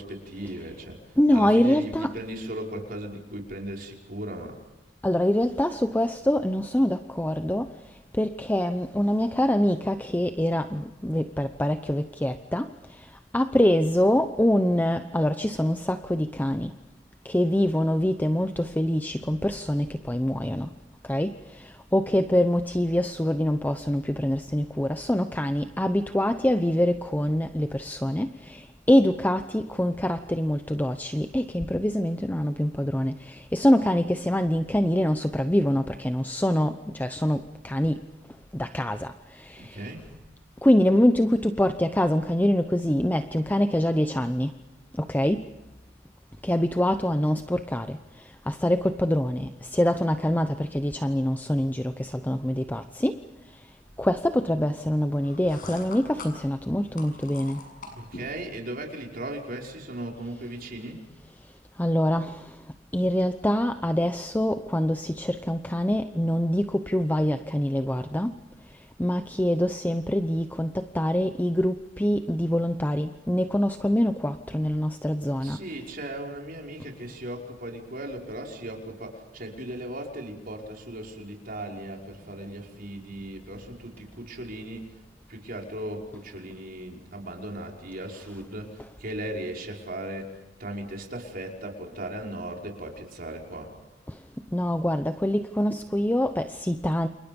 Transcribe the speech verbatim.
prospettive, cioè, No, alla in fine ti realtà prendi solo qualcosa di cui prendersi cura. Allora, in realtà su questo non sono d'accordo perché una mia cara amica che era ve- pa- parecchio vecchietta ha preso un... Allora, ci sono un sacco di cani che vivono vite molto felici con persone che poi muoiono, ok? O che per motivi assurdi non possono più prendersene cura. Sono cani abituati a vivere con le persone, educati con caratteri molto docili e che improvvisamente non hanno più un padrone. E sono cani che se mandi in canile non sopravvivono perché non sono, cioè sono cani da casa. Ok. Quindi nel momento in cui tu porti a casa un cagnolino così, metti un cane che ha già dieci anni, ok? Che è abituato a non sporcare, a stare col padrone, si è dato una calmata perché a dieci anni non sono in giro che saltano come dei pazzi, questa potrebbe essere una buona idea. Con la mia amica ha funzionato molto molto bene. Ok, e dov'è che li trovi questi? Sono comunque vicini? Allora, in realtà adesso quando si cerca un cane non dico più vai al canile guarda, ma chiedo sempre di contattare i gruppi di volontari. Ne conosco almeno quattro nella nostra zona. Sì, c'è una mia amica che si occupa di quello, però si occupa, cioè il più delle volte li porta su dal sud Italia per fare gli affidi, però sono tutti cucciolini, più che altro cucciolini abbandonati al sud, che lei riesce a fare tramite staffetta, portare al nord e poi piazzare qua. No, guarda, quelli che conosco io, beh sì, tanti.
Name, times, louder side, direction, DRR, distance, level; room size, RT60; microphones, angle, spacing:
voice 1, 0.0-4.6 39.6-40.1 57.9-61.0 75.4-85.0 85.3-93.7, right 1 dB, 55° right, 0 dB, 5.5 m, -37 dB
voice 2, 1.2-2.1 5.0-7.7 8.2-12.7 13.0-13.1 13.3-16.7 17.2-20.7 21.0-38.1 38.5-39.9 40.6-44.5 45.0-45.5 46.4-48.0 48.5-53.2 54.0-57.6 61.8-62.5 62.9-68.3 69.0-75.6 94.5-97.1, left 1 dB, 10° left, 8 dB, 0.8 m, -25 dB
sound 1, 55.1-58.4, left 2 dB, 50° left, 6.9 m, -43 dB
29.0 x 29.0 x 5.4 m, 0.99 s
head